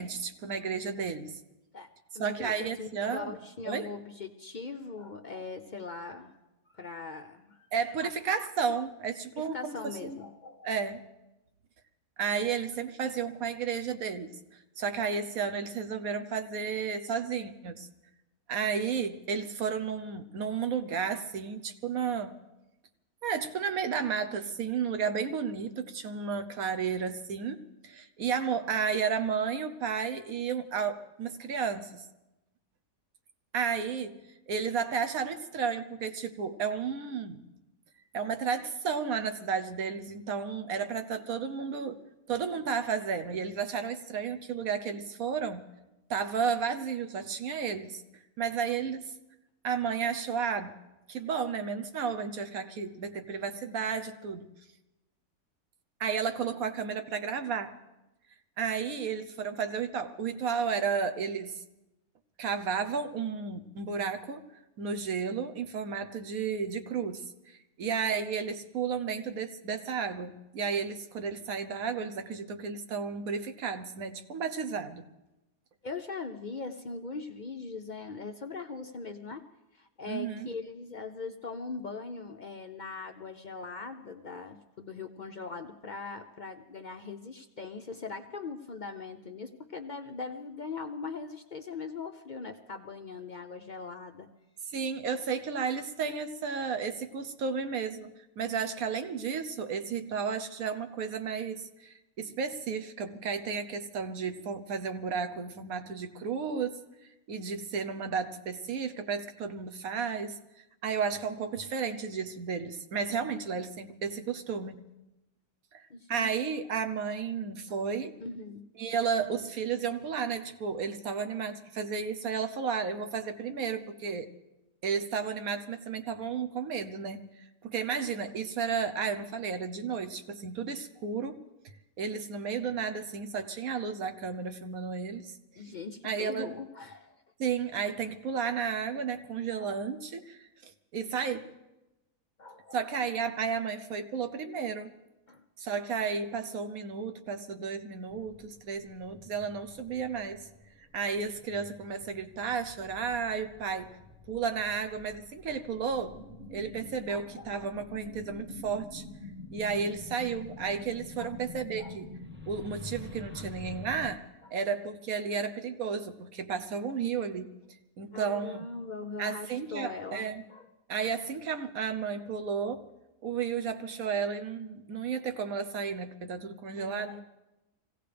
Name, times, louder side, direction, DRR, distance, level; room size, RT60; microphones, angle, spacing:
voice 1, 0.0-1.4 2.2-3.4 3.7-3.9 7.7-9.8 10.0-10.2 10.6-11.1 12.2-17.9 18.5-22.4 23.2-32.0 33.5-34.2 34.5-37.4 38.1-42.0 42.3-45.7 46.1-48.0 48.4-49.1 49.6-50.8 51.1-54.5 56.0-57.8 58.6-61.6 62.4-64.4 64.8-67.2 67.5-75.0 80.1-80.5 94.7-98.1 98.4-106.8 107.3-110.4 110.8-114.8 115.7-118.1 118.8-124.3 124.8-127.3 127.6-131.4 132.0-135.6 136.0-136.6 137.4-141.5 142.7-144.9 145.6-150.5 150.9-153.9 154.3-156.2 156.5-159.0 159.5-162.1 162.5-164.2 164.5-167.5 168.0-168.7 169.2-170.4 170.9-172.8 173.2-177.2, right 6 dB, 65° right, 9 dB, 1.3 m, -33 dB
voice 2, 2.1-6.3 6.7-7.6 8.0-8.1 9.4-10.7 75.8-79.4 79.7-94.3 113.1-113.4 115.9-116.3 117.7-117.9 118.2-118.6 135.6-137.1 139.6-139.8 142.4-142.8 145.3-145.4 154.6-154.7 157.1-157.7 161.2-161.3 161.8-162.0 163.3-163.4 168.1-170.7 174.1-174.3 176.8-177.2, left 4 dB, 55° left, 5 dB, 0.5 m, -41 dB
sound 1, 148.1-164.2, left 2 dB, 10° right, 0.8 m, -47 dB
25.5 x 17.0 x 3.4 m, 1.0 s
omnidirectional pair, 1.6 m